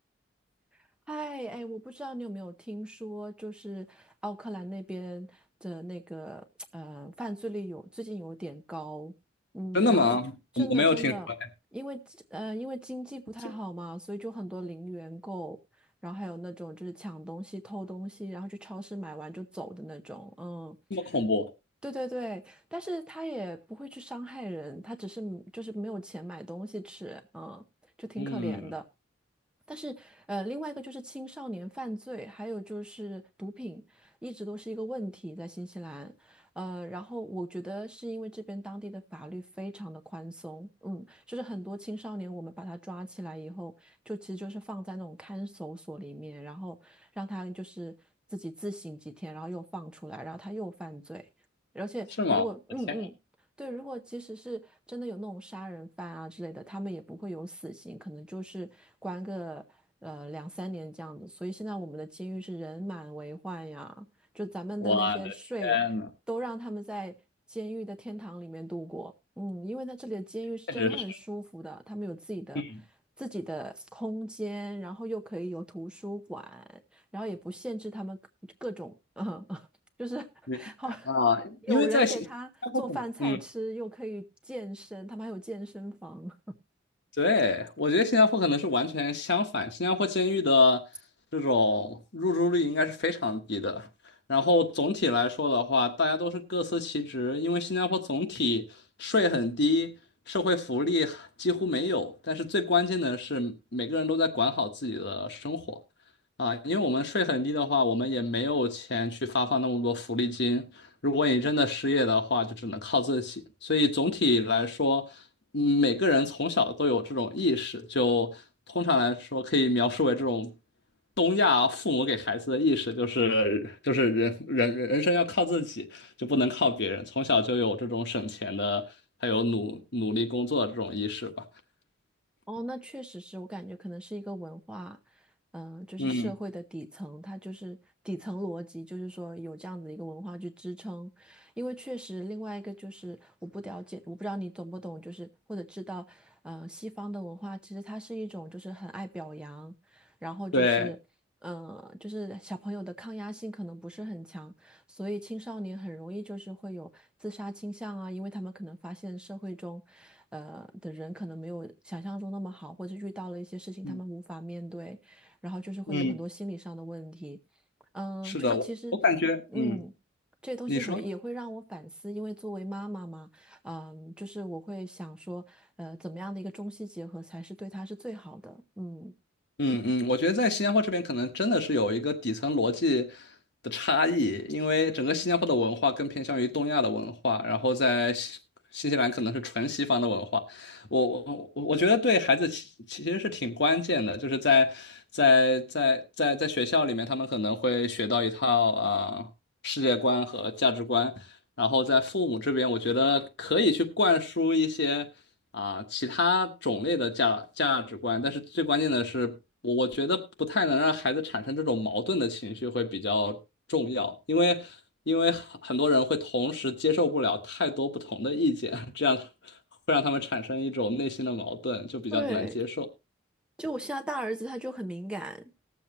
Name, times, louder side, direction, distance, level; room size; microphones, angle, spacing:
voice 1, 1.1-6.5 6.7-9.1 9.5-10.2 10.5-11.3 11.7-15.6 16.0-20.8 21.0-21.1 21.8-27.6 28.0-28.9 29.7-48.0 48.3-51.3 51.7-53.1 53.6-59.7 60.0-64.1 64.3-65.8 66.3-67.2 67.5-72.6 73.2-79.7 80.0-81.1 81.6-86.6 132.5-135.0 135.5-137.8 138.0-151.0 151.4-167.4 167.9-168.9 169.5-169.9 170.4-179.1 222.1-222.6 223.6-225.5, right 1 dB, 5° right, 0.7 m, -38 dB
voice 2, 9.7-11.3 20.9-21.5 28.2-28.6 52.2-52.4 64.8-65.3 65.6-66.0 70.7-71.0 80.5-80.6 81.1-82.1 82.6-82.8 83.2-83.4 87.2-90.8 91.3-93.9 94.3-98.6 99.0-99.9 100.3-105.8 106.4-110.7 111.0-115.1 115.5-118.4 118.7-120.5 121.2-128.8 129.2-131.3 136.0-136.3 150.5-150.9 163.8-164.0 165.9-166.2 168.2-168.6 169.0-169.8 170.7-171.0 179.6-183.3 183.6-188.4 188.7-199.3 199.6-201.1 201.6-205.1 205.5-209.4 209.6-213.4 213.7-214.7 215.1-219.3 219.9-222.9, left 3 dB, 60° left, 1.3 m, -26 dB
19.5 x 7.3 x 3.0 m
head